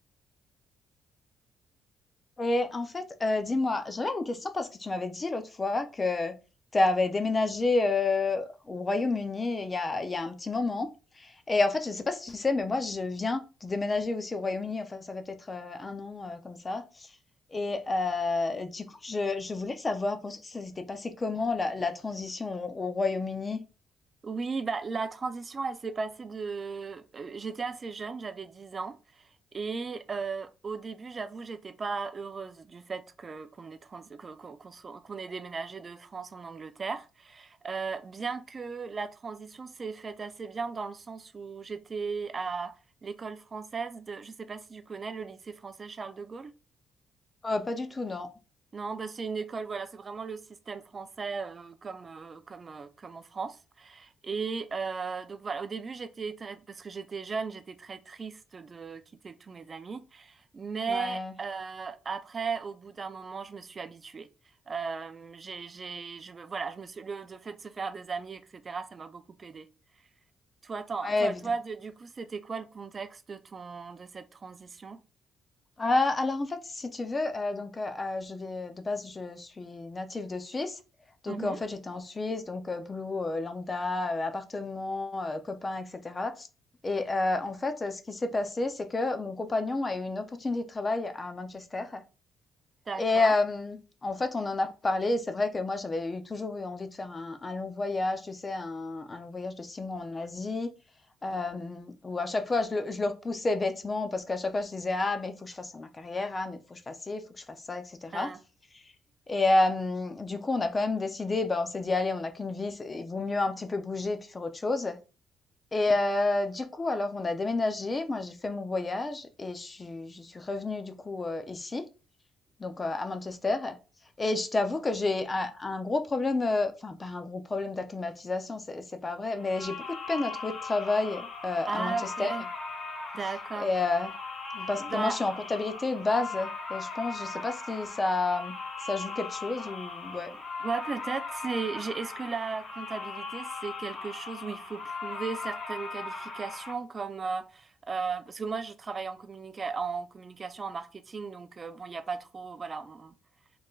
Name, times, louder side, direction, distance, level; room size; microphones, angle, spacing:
voice 1, 2.4-6.3 6.7-10.9 11.2-16.8 17.5-23.6 47.4-48.3 60.9-61.3 71.0-71.4 75.8-80.8 81.2-86.5 86.8-92.0 93.0-100.7 101.2-107.2 107.7-108.3 109.3-115.0 115.7-121.8 122.6-123.8 124.2-129.8 130.1-131.9 132.2-132.3 133.6-134.1 134.5-138.6 138.9-140.3, left 3 dB, 25° left, 0.5 m, -30 dB
voice 2, 24.2-46.5 48.7-50.4 50.7-64.3 64.7-69.7 70.6-75.0 81.3-81.6 92.9-93.3 108.1-108.4 131.7-132.4 133.1-133.7 134.6-135.2 140.3-153.1, right 5 dB, 35° right, 0.4 m, -37 dB
sound 1, 129.4-146.7, left 4 dB, 50° left, 1.5 m, -39 dB
4.2 x 3.2 x 2.3 m
cardioid pair, 90°, 0 cm